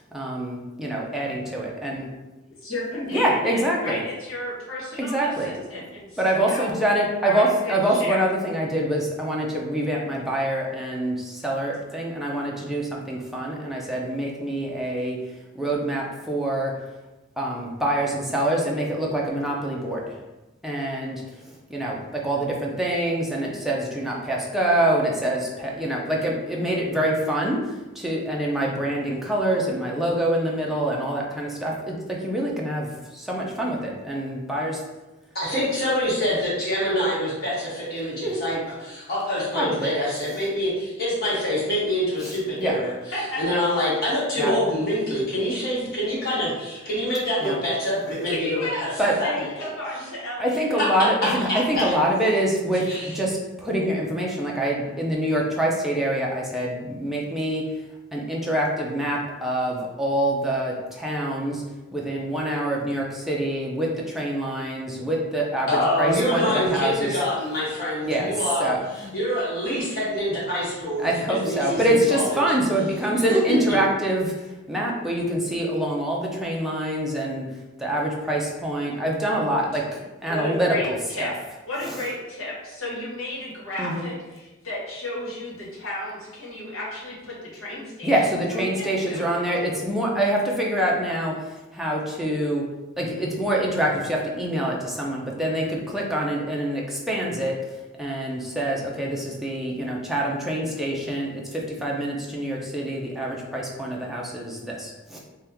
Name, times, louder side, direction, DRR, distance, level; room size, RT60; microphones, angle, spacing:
voice 1, 0.0-2.1 3.1-4.0 5.0-5.5 6.2-15.2 15.5-16.8 17.4-20.2 20.6-34.8 38.2-38.5 39.5-39.9 42.2-42.8 44.4-44.5 47.4-47.6 49.0-49.2 50.4-57.8 58.1-61.6 61.9-67.2 68.1-69.1 71.0-77.5 77.8-81.3 81.8-82.0 83.8-84.1 88.0-97.7 98.0-105.2, right 1 dB, ahead, -3 dB, 0.4 m, -25 dB
voice 2, 2.6-6.6 7.2-8.2 43.1-43.4 48.2-50.9 51.6-51.7 52.7-52.9 80.3-81.3 81.7-89.3, left 1 dB, 70° left, -6 dB, 1.2 m, -33 dB
voice 3, 35.3-42.9 43.4-48.9 49.2-49.3 50.8-50.9 51.2-51.9 52.9-53.1 65.7-68.7 69.1-71.1 71.4-72.4 73.3-73.8, left 1 dB, 50° left, -8 dB, 1.3 m, -25 dB
2.8 x 2.2 x 3.4 m, 1.1 s
head